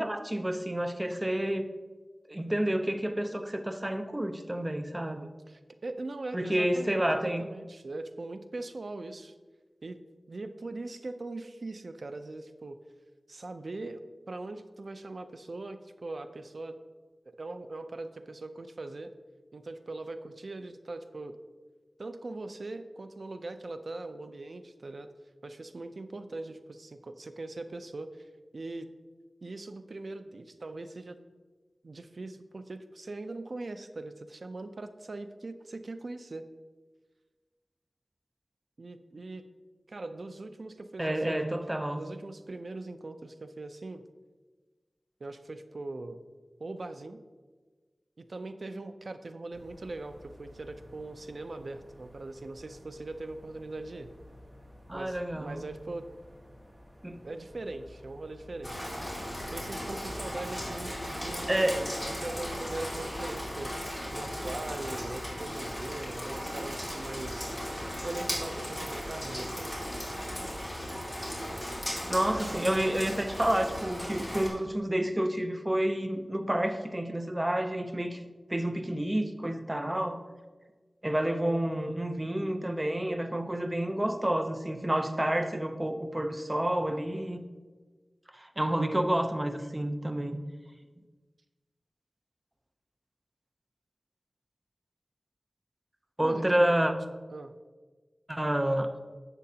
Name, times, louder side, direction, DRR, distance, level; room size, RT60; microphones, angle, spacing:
voice 1, 0.0-1.7 2.3-5.2 6.3-7.5 41.0-42.0 54.9-55.6 57.0-57.2 61.5-61.8 71.9-78.2 78.5-80.2 81.0-87.4 88.3-90.4 96.2-96.9 98.3-98.9, right 1 dB, 20° right, 7 dB, 0.6 m, -29 dB
voice 2, 5.0-9.3 9.8-10.0 10.3-12.8 13.3-16.8 17.3-19.1 19.5-21.4 22.0-25.1 25.4-28.3 28.5-28.9 29.4-31.2 31.8-36.5 38.8-39.5 39.9-41.5 42.0-44.0 45.2-46.2 46.6-47.2 48.2-54.1 54.9-56.1 57.2-58.9 59.5-67.5 68.0-69.7 96.2-96.7 97.3-97.6, right 2 dB, 65° right, 9 dB, 0.5 m, -41 dB
sound 1, 49.5-67.7, left 1 dB, 35° right, 2.5 m, -53 dB
Rain, 58.6-74.5, equal, 10° left, 2.4 m, -37 dB
10.5 x 7.4 x 2.8 m, 1.3 s
wide cardioid pair, 80°, 0 cm